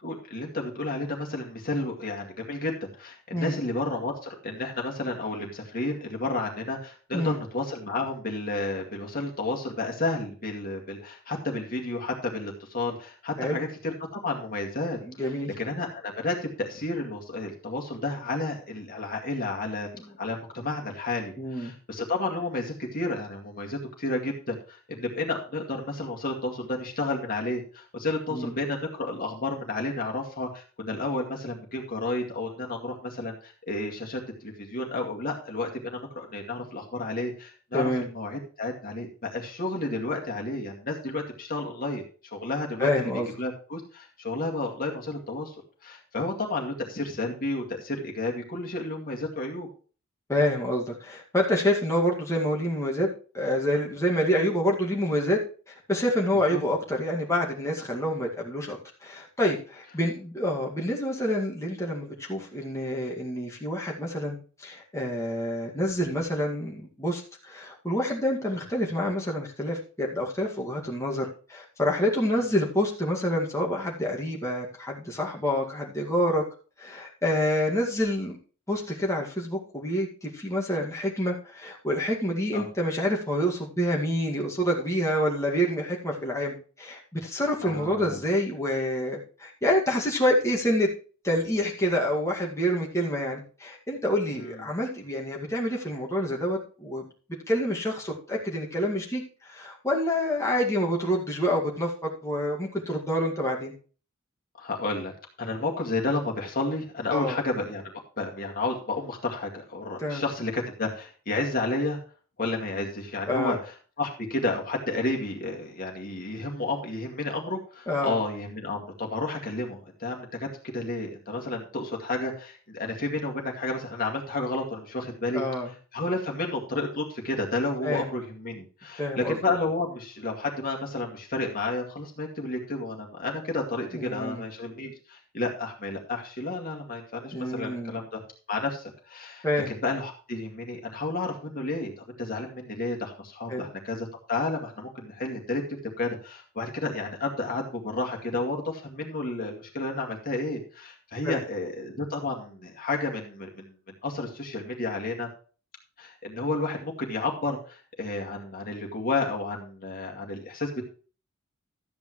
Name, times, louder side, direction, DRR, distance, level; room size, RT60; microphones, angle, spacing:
voice 1, 0.0-15.0 15.6-19.9 20.2-42.0 42.3-45.5 45.8-49.7 56.5-56.6 82.5-82.7 87.6-88.2 94.4-94.6 104.6-105.1 105.4-112.0 112.4-113.6 114.0-120.3 120.7-125.4 125.9-138.2 138.5-141.9 142.2-145.6 146.0-153.7 154.0-155.3 156.0-160.8, left 2 dB, 45° left, 0 dB, 2.1 m, -31 dB
voice 2, 15.0-15.5 20.0-20.1 21.4-21.8 28.3-28.5 37.7-38.1 42.8-43.3 50.3-55.4 55.7-76.4 76.8-78.4 78.7-90.9 91.2-97.0 97.5-103.7 107.1-107.4 110.0-110.2 113.3-113.6 117.9-118.2 125.3-125.7 127.8-128.1 129.0-129.4 133.9-134.4 137.3-137.9 139.4-139.8 143.5-143.7 151.2-151.4, equal, 15° left, -2 dB, 2.1 m, -27 dB
13.0 x 8.8 x 3.2 m, 0.38 s
head